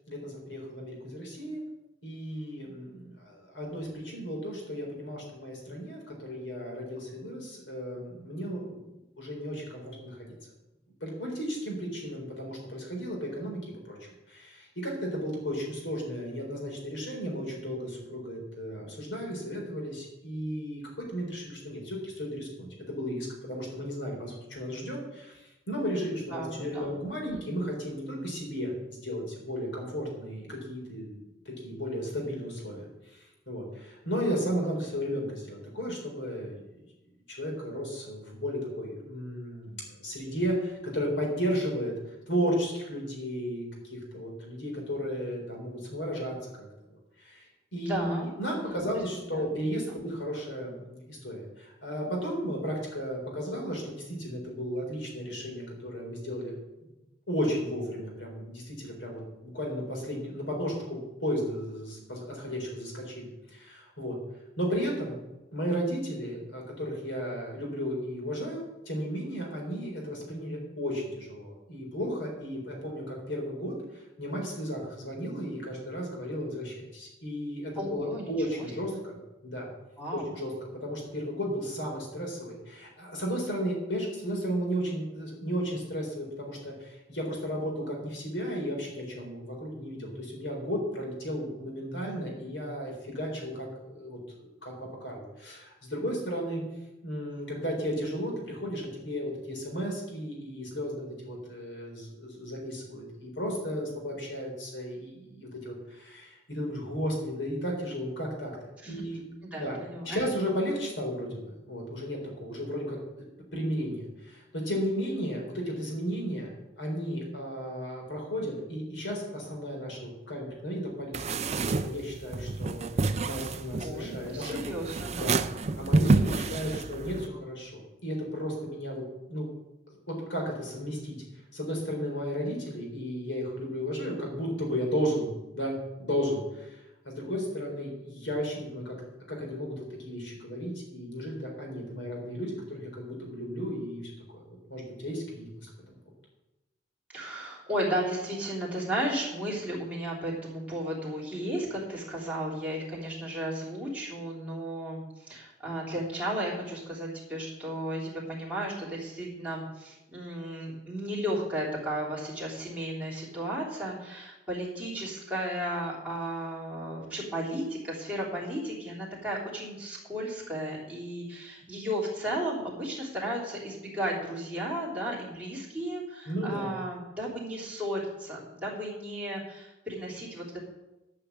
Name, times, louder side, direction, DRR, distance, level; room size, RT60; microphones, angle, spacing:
voice 1, 0.1-1.6 2.0-8.8 9.2-10.4 11.0-13.6 13.9-14.0 14.3-31.2 31.5-36.6 37.3-41.9 42.3-47.5 47.7-56.5 57.3-64.2 64.6-65.2 65.5-79.7 80.1-80.5 80.8-96.6 97.0-108.5 108.9-109.2 109.6-109.8 110.0-113.0 113.5-121.2 121.5-124.6 125.1-125.4 125.8-129.0 129.3-129.5 129.9-131.2 131.5-135.3 135.5-139.0 139.3-139.7 140.0-144.0 144.3-144.4 144.7-146.0 176.3-176.7, equal, 80° left, 0 dB, 4.1 m, -34 dB
voice 2, 26.3-27.0 27.3-27.4 47.8-48.8 49.3-49.5 49.8-50.0 77.7-79.0 80.0-80.3 108.8-109.0 109.4-110.2 123.8-125.5 125.7-126.1 147.1-180.6, equal, 10° right, -6 dB, 3.4 m, -34 dB
sound 1, 121.1-127.3, right 3 dB, 35° right, 0.5 m, -29 dB
12.0 x 5.8 x 8.3 m, 1.0 s
head